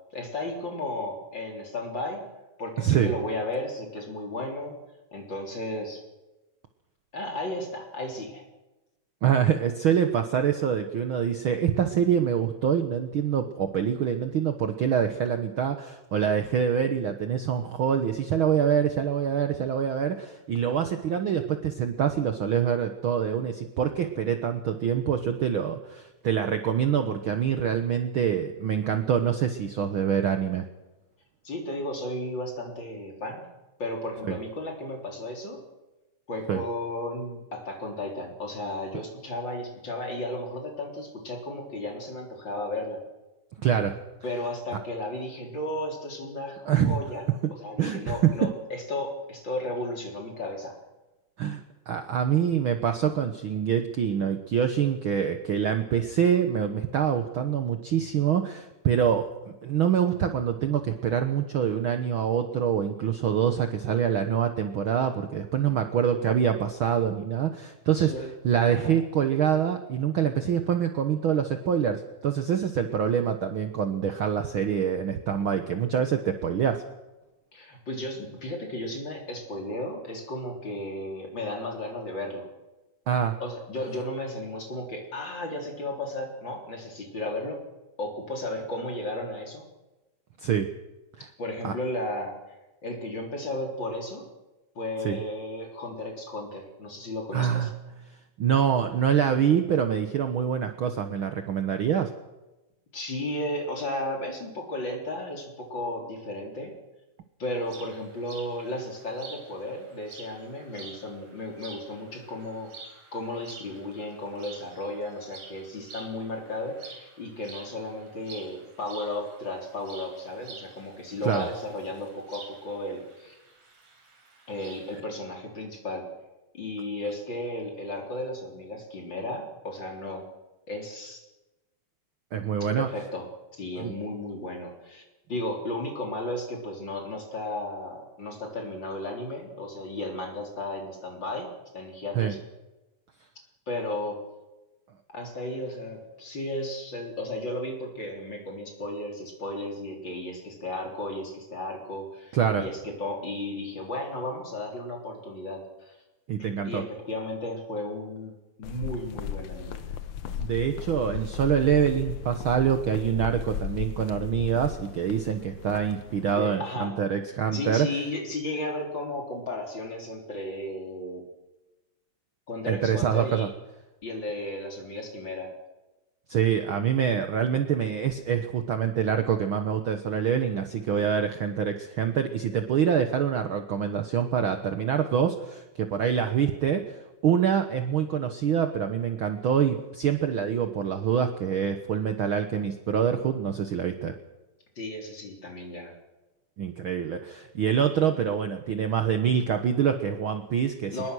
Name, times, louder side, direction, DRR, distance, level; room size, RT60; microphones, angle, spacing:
voice 1, 0.1-2.3 2.6-4.7 5.1-6.0 7.1-8.4 31.4-33.5 33.8-35.6 36.3-43.0 44.2-47.2 47.6-50.8 67.9-68.3 68.7-69.0 77.5-82.5 83.4-87.6 88.0-89.6 91.4-92.3 92.8-94.3 94.8-97.7 102.9-106.7 107.4-112.7 113.1-123.3 124.5-126.1 126.5-130.3 130.7-131.2 132.8-135.0 135.3-142.4 143.7-144.2 145.1-156.0 156.4-158.3 158.6-159.8 166.4-166.9 167.5-171.2 172.5-173.5 174.0-175.5 194.8-195.9 200.9-201.1, left 1 dB, 40° left, 1 dB, 4.4 m, -34 dB
voice 2, 2.8-3.1 9.2-30.7 34.2-34.4 36.5-36.6 43.6-44.0 46.6-47.0 47.8-48.3 51.4-68.1 68.4-76.8 83.1-83.4 90.4-90.7 91.2-91.3 91.6-91.7 95.0-95.2 97.3-97.7 98.4-102.1 121.2-121.5 132.3-132.9 133.8-133.9 142.1-142.3 152.3-152.7 156.3-156.8 160.4-167.9 172.7-173.5 176.3-194.1 196.6-201.1, right 8 dB, 60° right, 7 dB, 1.5 m, -25 dB
sound 1, 107.6-125.0, right 4 dB, 75° right, 5.5 m, -49 dB
sound 2, 158.6-166.3, left 8 dB, 80° left, 1.0 m, -36 dB
23.0 x 21.0 x 6.3 m, 1.1 s
omnidirectional pair, 3.4 m